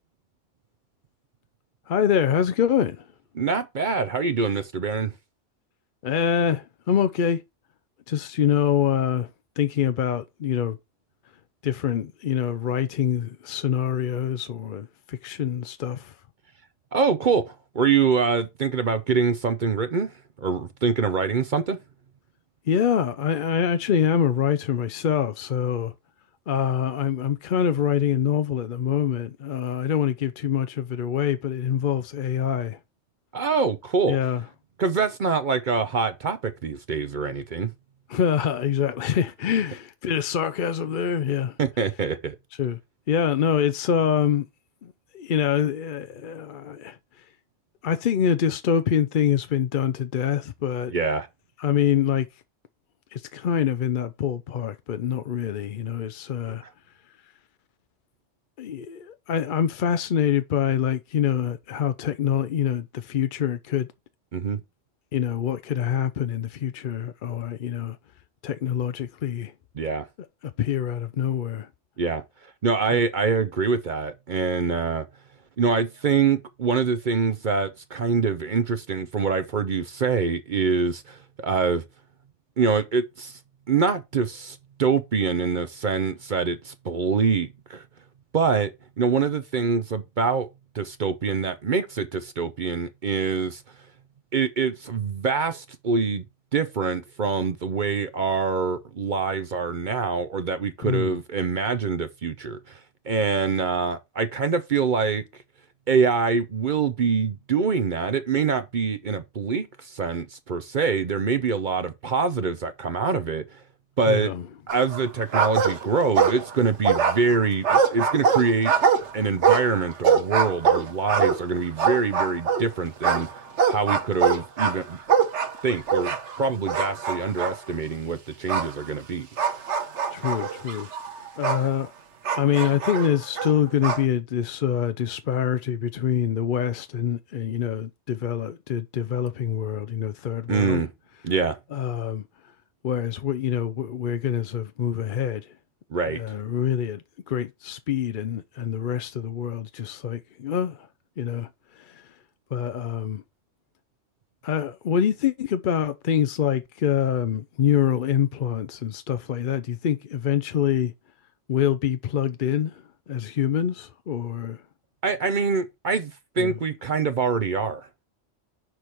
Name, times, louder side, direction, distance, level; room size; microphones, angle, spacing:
voice 1, 1.9-3.1 6.0-7.4 8.1-9.3 9.6-10.8 11.6-16.2 22.7-25.9 26.5-32.8 34.1-34.4 38.1-41.6 42.6-42.8 43.1-44.5 44.8-47.0 47.8-50.9 51.6-52.3 53.1-56.6 58.6-63.9 65.1-68.0 68.4-69.5 70.4-71.7 72.9-73.0 100.8-101.2 114.1-114.5 130.1-130.9 131.4-131.9 132.3-140.8 141.7-142.3 142.8-145.5 146.1-150.9 151.2-151.5 151.7-152.1 152.5-153.2 154.4-160.9 161.5-164.6 166.4-166.6, left 9 dB, 55° left, 0.6 m, -25 dB
voice 2, 3.3-5.1 16.9-20.1 20.4-21.8 33.3-34.2 34.8-37.7 41.6-42.4 50.9-51.3 64.3-64.6 69.8-70.0 72.0-72.2 72.6-75.1 75.6-81.8 82.6-83.4 83.7-87.8 88.3-88.7 89.0-90.5 90.7-93.6 94.3-96.2 96.5-102.8 103.1-105.2 105.9-113.4 114.0-114.3 114.7-118.7 119.1-123.3 123.7-125.0 125.6-129.3 140.5-140.9 141.2-141.6 145.9-146.2 165.0-166.1 166.4-167.9, right 5 dB, 50° right, 0.7 m, -25 dB
sound 1, 114.7-115.1 115.3-116.6 116.8-122.7 123.0-126.4 126.7-127.6 128.5-128.7 129.4-131.7 132.3-134.0, right 6 dB, 75° right, 1.3 m, -22 dB
6.3 x 4.9 x 4.5 m
omnidirectional pair, 1.2 m